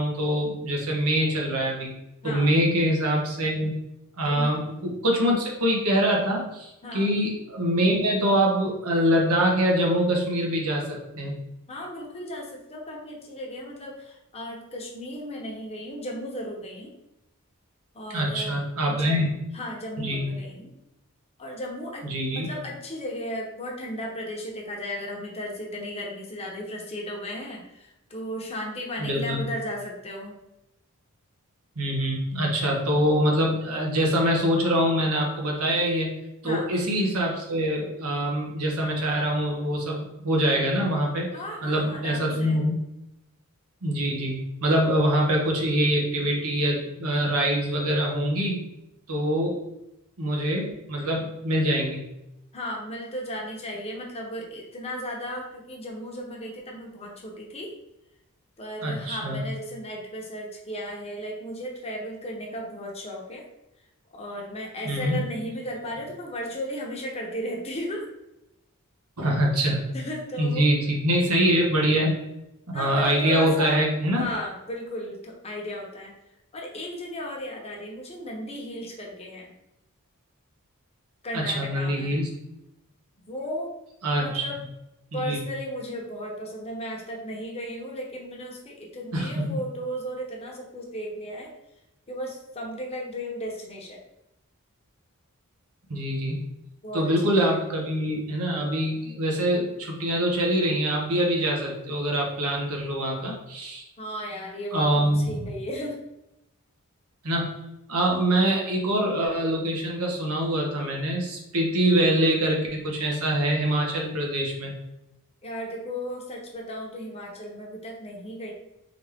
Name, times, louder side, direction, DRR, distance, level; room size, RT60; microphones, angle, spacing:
voice 1, 0.0-1.9 2.2-3.7 4.2-10.9 11.2-11.3 18.1-19.4 20.0-20.3 22.0-22.5 29.0-29.4 31.8-36.1 36.4-41.3 41.6-42.8 43.8-48.6 49.1-49.6 50.2-52.0 58.8-59.4 64.8-65.3 69.2-69.8 70.4-72.2 72.7-74.3 81.3-82.3 84.0-84.4 85.1-85.4 89.1-89.6 95.9-96.4 96.9-103.8 104.7-105.2 107.2-107.6 107.9-114.7, equal, 80° right, -1 dB, 1.0 m, -24 dB
voice 2, 2.2-2.6 4.2-4.5 6.8-7.1 11.7-16.9 17.9-18.6 18.9-19.1 19.5-20.7 21.4-30.3 36.4-36.7 41.3-42.6 52.5-57.7 58.6-63.5 64.1-68.1 69.9-70.7 72.7-73.8 74.1-76.1 76.5-79.5 81.2-82.2 83.3-83.7 84.2-84.6 85.1-91.5 92.1-94.0 96.8-97.6 104.0-106.0 115.4-118.5, equal, 30° left, -1 dB, 0.9 m, -35 dB
3.9 x 3.3 x 3.5 m, 0.88 s
head